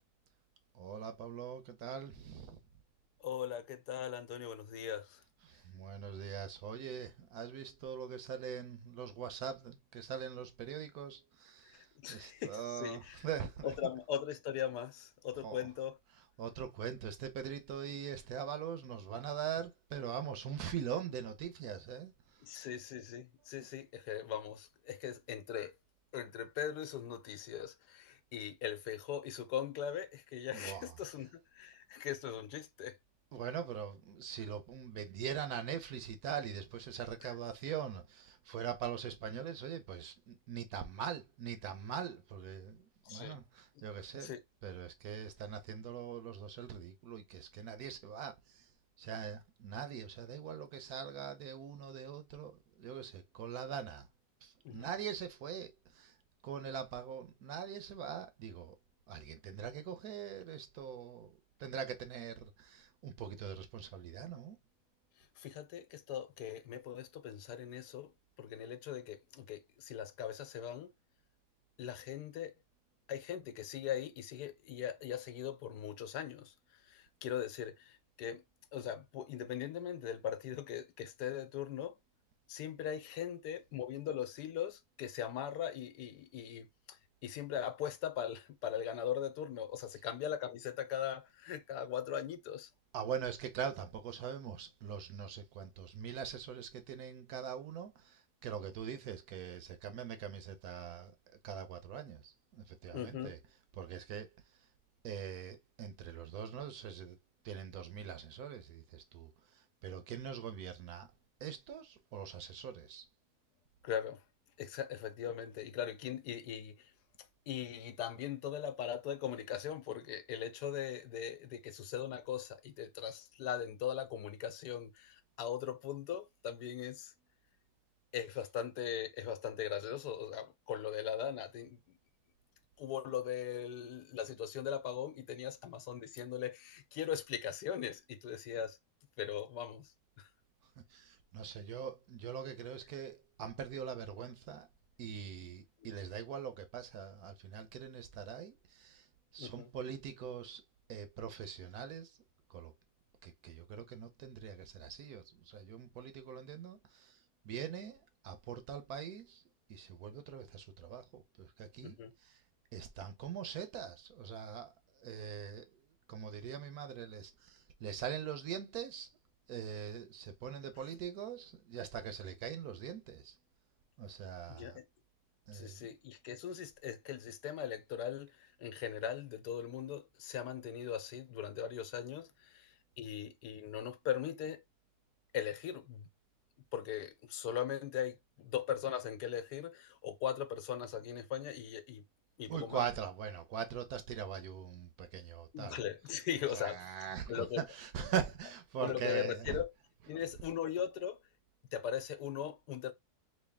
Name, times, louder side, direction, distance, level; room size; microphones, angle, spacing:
voice 1, 0.7-2.6 5.5-13.8 15.4-15.7 16.4-22.5 23.6-23.7 30.5-30.9 33.3-44.3 44.6-48.7 49.0-54.1 54.4-56.1 56.4-58.7 59.1-64.6 92.9-101.1 101.4-103.4 103.7-104.3 105.0-107.2 107.4-111.1 111.4-113.0 140.8-144.7 145.0-149.1 149.3-150.6 150.9-152.2 152.5-152.7 153.2-157.2 157.4-159.4 159.7-162.4 162.7-165.6 166.1-169.1 169.5-173.4 174.0-174.8 175.5-175.9 192.5-195.8 196.5-199.6, right 8 dB, 70° right, 1.1 m, -42 dB
voice 2, 3.2-5.2 11.7-13.2 13.6-16.0 22.4-25.7 26.1-33.0 43.0-43.4 44.2-44.4 54.6-54.9 65.4-68.1 68.4-70.9 71.8-72.5 73.1-76.5 76.9-78.4 78.7-82.0 82.5-87.0 87.2-92.7 102.9-103.4 113.8-114.2 114.6-116.9 117.5-127.1 128.1-131.8 132.8-138.8 139.2-139.9 140.2-140.3 145.8-145.9 149.4-149.7 161.8-162.1 174.5-174.8 175.5-184.6 185.3-186.1 186.7-192.0 192.4-192.8 195.5-197.6 198.8-199.7 200.1-201.2 201.7-202.9, left 10 dB, 80° left, 1.1 m, -40 dB
3.2 x 2.6 x 3.4 m
omnidirectional pair, 1.8 m